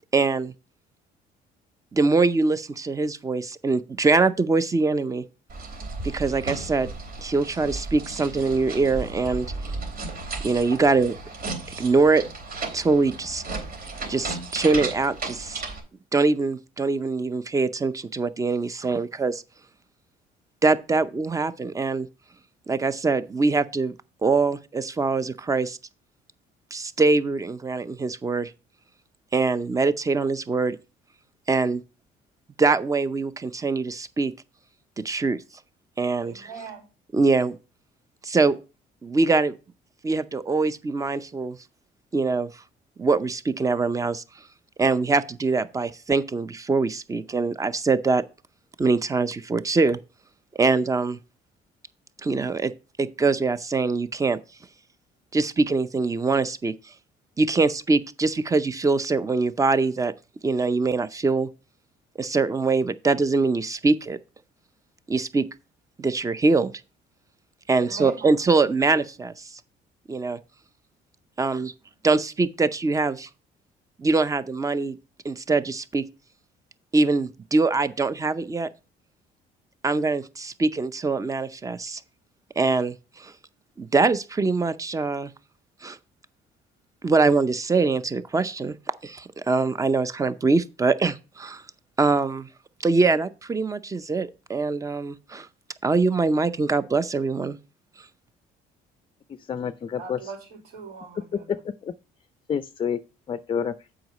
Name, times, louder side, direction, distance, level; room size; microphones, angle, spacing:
voice 1, 0.1-0.5 1.9-5.2 6.1-6.9 7.2-9.7 10.4-11.2 11.8-12.2 12.7-13.4 14.1-15.6 16.1-19.4 20.6-22.1 22.7-23.9 24.2-25.8 26.7-28.5 29.3-30.8 31.5-31.8 32.6-34.3 35.0-35.4 36.0-36.5 37.1-37.6 38.2-38.6 39.0-39.5 40.0-41.6 42.1-42.5 43.0-44.2 44.8-48.2 48.8-50.0 50.6-51.2 52.2-52.7 53.0-54.4 55.3-56.7 57.4-60.1 60.4-61.5 62.2-64.2 65.1-65.5 66.0-66.7 67.7-69.6 70.1-70.4 71.4-71.7 72.0-73.3 74.0-75.0 75.2-76.0 76.9-78.7 79.8-82.0 82.6-83.3 83.8-85.3 85.8-86.0 87.0-88.7 89.0-91.6 92.0-92.5 92.8-95.5 95.8-97.6, right 3 dB, 20° right, 0.6 m, -23 dB
sound 1, 5.5-15.8, right 3 dB, 60° right, 3.5 m, -35 dB
voice 2, 36.2-36.8 67.7-68.3 100.0-101.5, right 5 dB, 75° right, 4.4 m, -40 dB
voice 3, 99.5-100.2 101.3-101.9 102.5-103.0 103.3-103.7, left 7 dB, 30° left, 0.4 m, -28 dB
7.8 x 4.9 x 5.4 m
cardioid pair, 110°, 17 cm